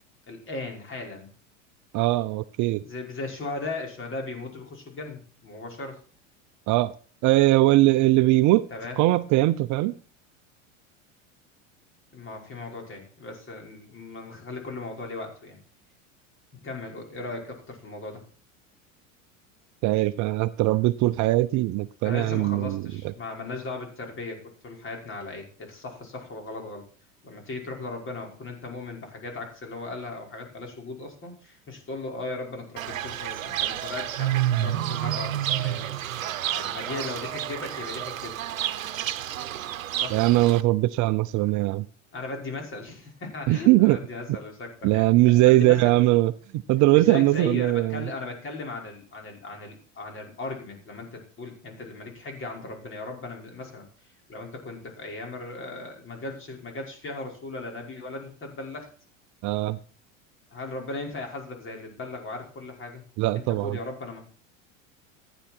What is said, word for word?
الآن حالا. اه اوكي. زي زي الشهداء، الشهداء بيموتوا بيخشوا الجنة مباشرة. اه ايه، واللي اللي بيموت تمام. قامت قيامته فعلا. ما في موضوع تاني بس، ما نخلي كل موضوع ليه وقته يعني. نكمل، قول ايه رأيك اكتر في الموضوع ده. مش عارف، انا اتربيت طول حياتي انا مقتنع لسه ما ان خلصتش، ما مالناش دعوة بالتربية طول حياتنا على ايه، الصح صح والغلط غلط. لما تيجي تروح لربنا وتكون انت مؤمن بحاجات عكس اللي هو قالها او حاجات مالهاش وجود اصلا، مش تقول له اه يا رب انا اتربيت طفل، يبقى انت ما فرقتش عن الشخص مرة اه يا رب. يعني لو دي حجتك يبقى دي حجتي. صح. يا عم انا ما اتربيتش على النصرانية يا عم. انا بدي مثل. انا بدي مثل مش اكتر لا يا يعني، عم، مش زي بدي زي يا عم، مثل. أنا ما مش اتربيتش على زي زي انا بتكلم، النصرانية. انا بتكلم عن ال عن ال عن ال عن الارجيومنت. لما انت تقول انت لما ليك حجه عند ربنا، يا رب انا مثلا لو انت كنت في ايام الر- ما جاتش ما جاتش فيها رسول ولا نبي ولا انت اتبلغت، اه هل ربنا ينفع يحاسبك زي اللي اتبلغ وعارف كل حاجه؟ لا انت بتقول طبعا. يا رب انا ما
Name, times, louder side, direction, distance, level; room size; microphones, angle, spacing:
voice 1, 0.3-1.3 2.8-6.0 8.7-9.0 12.1-15.6 16.6-18.2 22.0-26.8 27.2-36.0 36.5-38.4 39.9-40.2 42.1-46.0 46.9-53.9 54.3-58.9 60.5-63.0 63.3-64.2, left 2 dB, 30° left, 5.5 m, -37 dB
voice 2, 1.9-2.8 6.7-6.9 7.2-8.7 9.0-9.9 19.8-22.8 40.1-41.9 43.5-44.0 44.8-48.1 59.4-59.8 63.2-63.8, right 18 dB, 50° right, 0.8 m, -21 dB
Fowl / Bird, 32.8-40.6, right 12 dB, 90° right, 0.9 m, -29 dB
15.0 x 10.0 x 4.5 m
hypercardioid pair, 95°, 39 cm